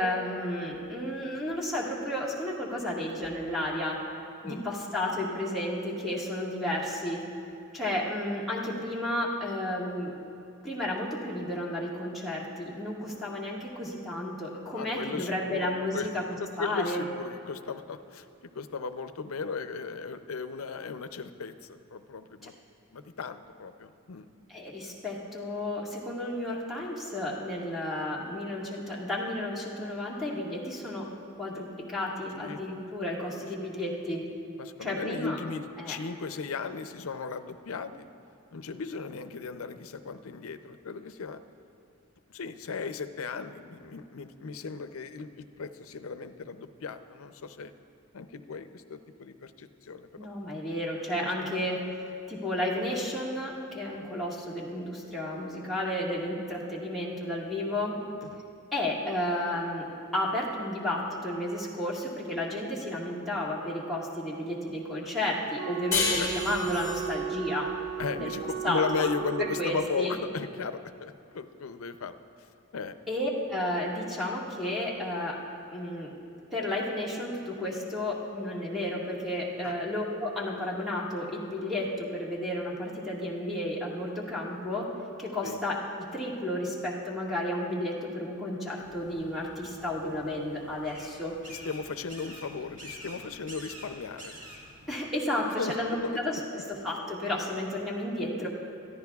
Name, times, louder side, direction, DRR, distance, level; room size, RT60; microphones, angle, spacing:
voice 1, 0.0-4.0 4.4-7.3 7.7-10.1 10.6-16.3 16.6-17.1 24.5-31.1 31.4-34.2 34.8-35.4 35.8-36.0 50.2-51.8 52.3-58.0 58.7-67.7 68.2-68.3 68.6-69.1 69.4-70.2 73.1-75.4 75.7-76.1 76.5-84.9 85.2-91.3 94.9-98.5, left 1 dB, ahead, -5 dB, 1.7 m, -32 dB
voice 2, 14.7-18.3 18.5-22.5 22.9-24.3 32.3-32.6 34.6-38.1 38.5-41.4 42.3-47.7 48.1-50.3 51.4-51.5 58.2-58.4 66.2-66.3 68.0-72.2 72.7-73.0 79.6-79.7 85.4-85.6 91.5-94.4 95.6-96.2, left 5 dB, 80° left, 10 dB, 0.6 m, -36 dB
Wind instrument woodwind instrument, 65.6-69.9, right 12 dB, 55° right, 0.6 m, -36 dB
sound 1, 65.9-69.1, left 4 dB, 15° left, 1.3 m, -32 dB
sound 2, 88.8-94.9, equal, 35° right, 2.1 m, -48 dB
22.0 x 14.0 x 2.4 m, 2.6 s
head